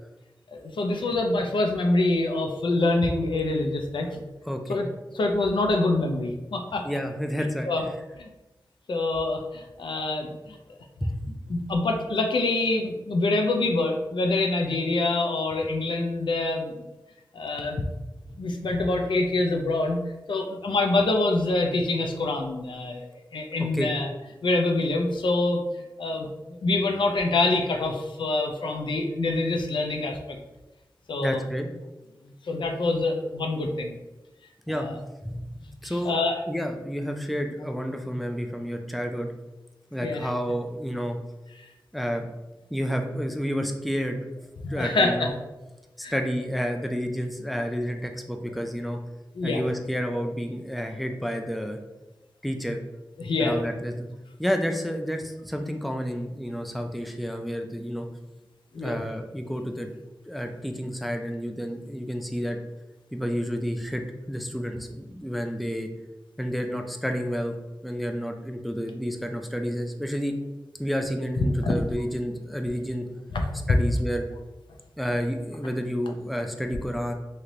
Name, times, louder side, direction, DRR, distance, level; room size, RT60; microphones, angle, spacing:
voice 1, 0.5-4.2 4.7-4.9 5.1-6.9 7.7-7.8 8.2-8.3 8.9-10.6 11.5-16.7 17.3-17.9 18.4-20.0 20.3-23.0 23.3-24.1 24.4-25.6 26.0-30.4 31.1-31.4 32.5-34.0 34.7-35.0 35.8-36.4 40.0-40.3 44.6-45.3 46.0-46.1 49.3-49.6 53.2-53.6 58.7-59.0 71.4-71.8 73.3-73.5, left 2 dB, 85° left, 3 dB, 0.4 m, -25 dB
voice 2, 4.4-4.8 6.8-7.7 11.0-11.6 23.6-23.9 31.2-31.7 34.7-34.9 35.2-36.2 36.5-39.3 39.9-41.2 41.9-42.3 42.7-44.2 44.7-45.3 46.0-49.0 49.4-51.8 52.4-52.8 53.4-54.1 54.4-58.1 58.7-59.9 60.3-62.6 63.1-64.0 64.3-65.9 66.4-67.5 67.8-70.3 70.8-73.0 73.7-74.3 75.0-77.1, equal, ahead, 4 dB, 0.4 m, -30 dB
3.1 x 2.8 x 2.5 m, 1.0 s
cardioid pair, 50°, 8 cm